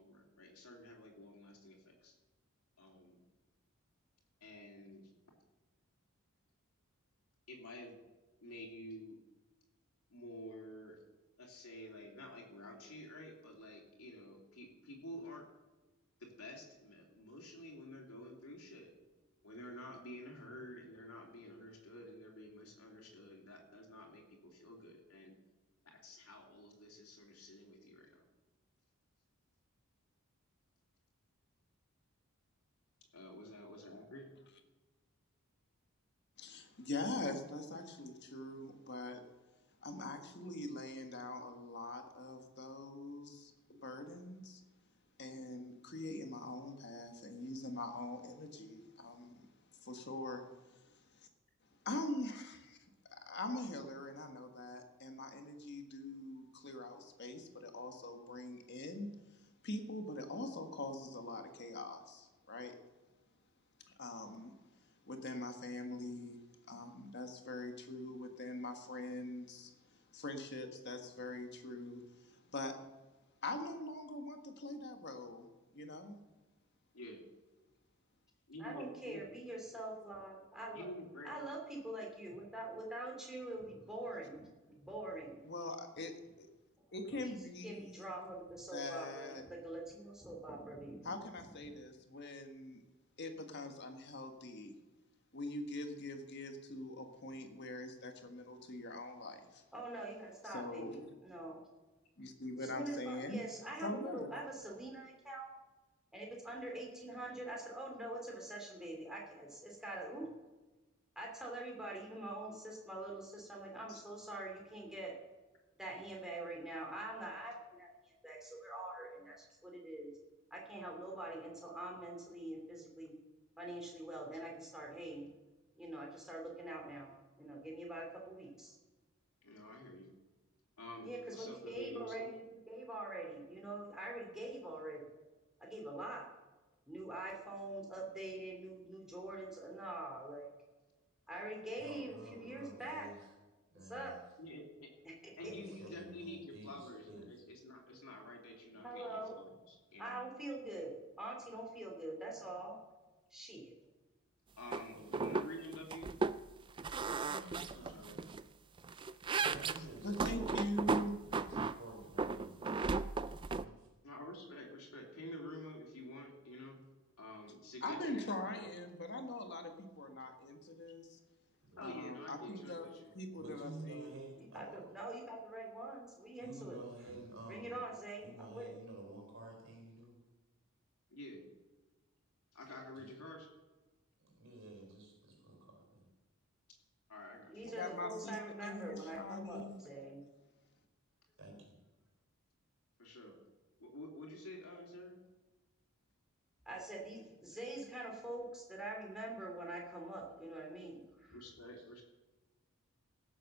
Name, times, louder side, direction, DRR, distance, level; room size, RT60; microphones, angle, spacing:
voice 1, 0.0-2.1 2.8-3.2 4.4-5.0 7.5-8.0 8.4-9.2 10.1-11.0 11.4-15.5 16.2-18.9 19.4-25.4 25.8-28.2 33.1-34.3 76.9-77.2 78.5-79.2 80.7-81.3 113.9-114.0 129.4-130.1 130.8-132.3 144.4-144.9 145.4-150.2 154.6-156.1 157.7-158.2 164.0-166.8 167.2-168.7 171.8-173.1 181.1-181.5 182.5-183.5 187.1-187.6 193.0-193.4 193.8-195.2 201.3-202.0, left 1 dB, 85° left, 0 dB, 2.9 m, -50 dB
voice 2, 36.4-39.2 39.8-44.6 45.2-49.5 49.7-51.3 51.8-52.8 53.1-62.8 64.0-64.5 65.0-66.4 66.7-72.8 73.4-75.5 75.7-76.2 85.4-86.5 86.9-88.1 88.7-89.5 91.0-92.8 93.2-94.7 95.3-99.6 100.4-101.0 102.2-103.4 103.8-104.3 160.0-161.2 167.8-171.2 171.8-172.9 173.1-174.1 187.6-189.8, left 2 dB, 50° left, 6 dB, 1.5 m, -44 dB
voice 3, 78.6-80.9 81.2-85.4 87.1-87.4 87.6-91.1 99.7-101.6 102.6-105.5 106.1-110.3 111.1-115.1 115.8-120.1 120.5-123.2 123.6-125.3 125.8-128.8 131.0-135.1 135.6-136.2 136.9-140.4 141.3-143.1 143.8-144.2 145.2-145.7 148.8-149.4 150.0-152.8 153.3-153.8 174.5-176.8 177.5-178.7 187.5-190.2 196.7-201.4, right 1 dB, ahead, -2 dB, 2.9 m, -45 dB
voice 4, 141.8-143.3 143.7-144.2 145.4-147.4 154.9-155.0 157.0-158.3 159.4-160.5 161.2-162.8 163.6-163.9 171.6-171.9 173.4-174.9 176.4-177.8 178.2-180.2 183.0-183.2 184.2-186.1 191.4-191.8 201.7-202.0, right 2 dB, 60° right, 2 dB, 4.1 m, -52 dB
sound 1, 154.7-154.8 155.1-155.5 155.7-156.4 156.8-158.4 158.8-161.8 162.2-163.6, right 4 dB, 20° right, 0.3 m, -36 dB
17.0 x 7.6 x 6.7 m, 1.1 s
head